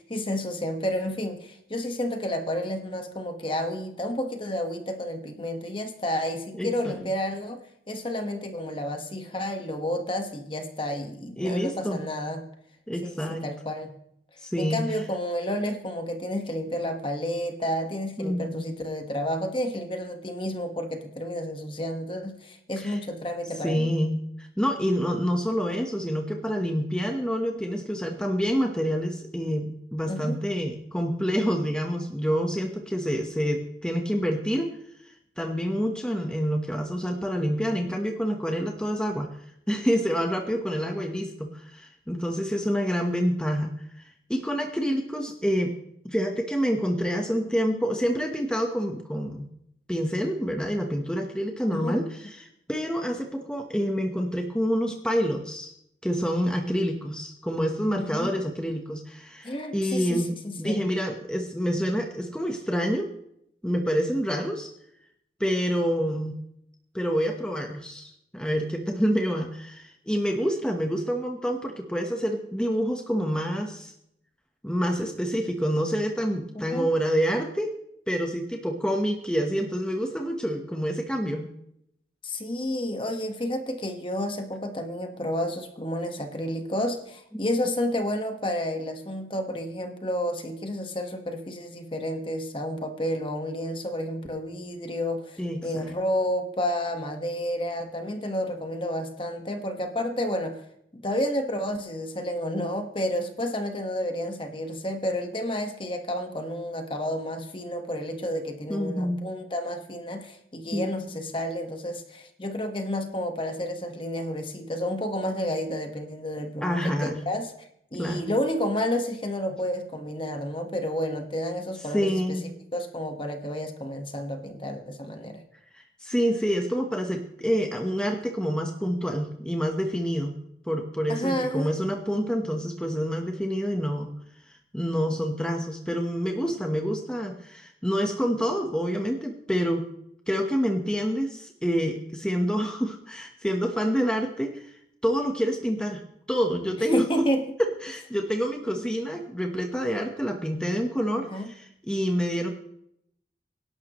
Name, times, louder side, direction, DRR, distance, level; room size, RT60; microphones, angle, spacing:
voice 1, 0.1-12.4 13.0-13.9 14.6-23.9 30.1-30.4 51.7-52.0 58.0-58.3 59.4-60.8 76.5-76.9 82.2-100.6 100.9-117.5 117.9-122.4 122.7-125.4 131.1-131.7 146.9-147.4 151.1-151.5, left 1 dB, 30° left, 5 dB, 1.4 m, -30 dB
voice 2, 6.5-6.9 11.4-12.0 12.9-13.4 14.4-14.8 18.2-18.7 22.8-23.0 23.6-34.7 35.4-39.3 39.7-43.8 44.3-45.7 46.0-49.5 49.9-55.7 56.0-60.3 60.6-63.1 63.6-64.7 65.4-66.4 66.9-73.9 74.6-77.7 78.1-81.5 95.4-96.0 108.7-109.2 110.7-110.9 116.6-117.2 118.0-118.2 121.9-122.4 125.7-130.3 130.6-134.1 134.5-139.9 140.3-144.7 145.0-146.0 146.3-147.1 147.6-151.3 151.5-152.5, equal, 5° left, 2 dB, 1.1 m, -27 dB
24.0 x 11.5 x 3.1 m, 0.74 s
head